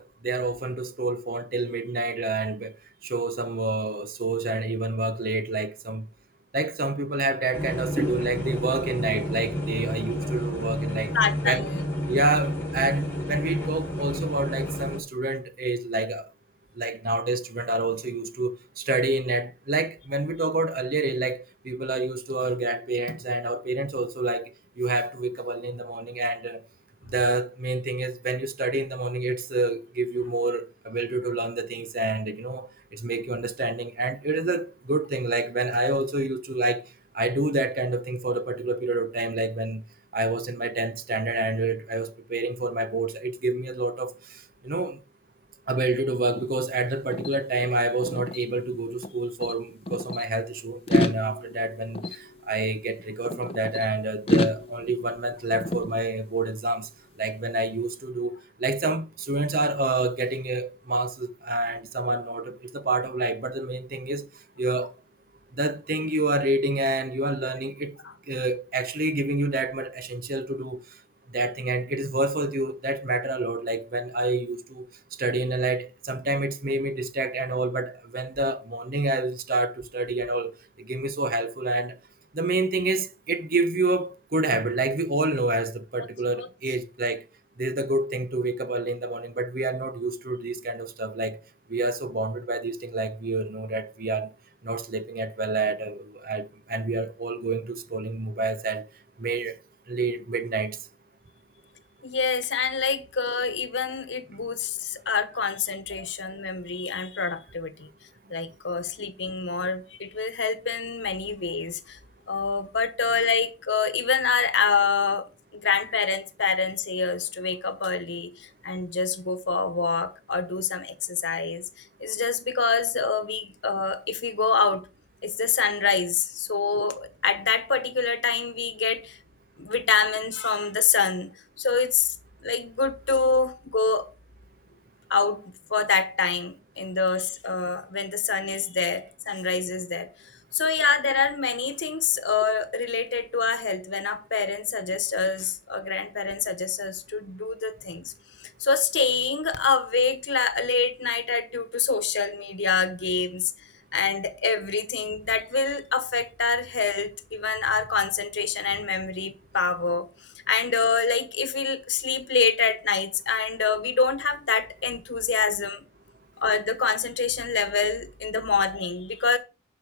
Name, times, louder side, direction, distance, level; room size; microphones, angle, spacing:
voice 1, 0.0-2.7 3.0-6.0 6.5-11.2 11.4-11.7 12.1-16.3 16.8-18.5 18.8-24.5 24.8-26.6 27.1-36.8 37.1-39.8 40.1-44.1 44.6-45.0 45.7-56.9 57.2-58.3 58.6-64.3 64.6-64.9 65.6-67.9 68.3-70.8 71.3-74.9 75.2-80.5 80.8-81.9 82.3-87.2 87.6-91.4 91.7-94.3 94.6-98.9 99.2-99.6 99.9-100.8 106.0-106.1 168.5-168.6, right 2 dB, 50° right, 0.9 m, -28 dB
sound 1, 7.5-15.0, equal, 10° left, 2.9 m, -30 dB
voice 2, 11.1-11.9 12.1-12.3 86.4-86.5 102.0-107.9 108.3-112.0 112.3-115.3 115.5-118.3 118.6-121.6 122.0-124.8 125.2-129.2 129.6-131.3 131.6-132.1 132.4-134.1 135.1-135.4 135.7-140.1 140.5-148.0 148.4-153.5 153.9-160.1 160.5-165.8 166.4-169.4, left 5 dB, 85° left, 1.1 m, -26 dB
sound 2, 46.2-49.1 49.4-50.2 50.8-53.9 54.3-56.5, left 1 dB, 30° left, 0.8 m, -31 dB
11.5 x 5.4 x 4.8 m
head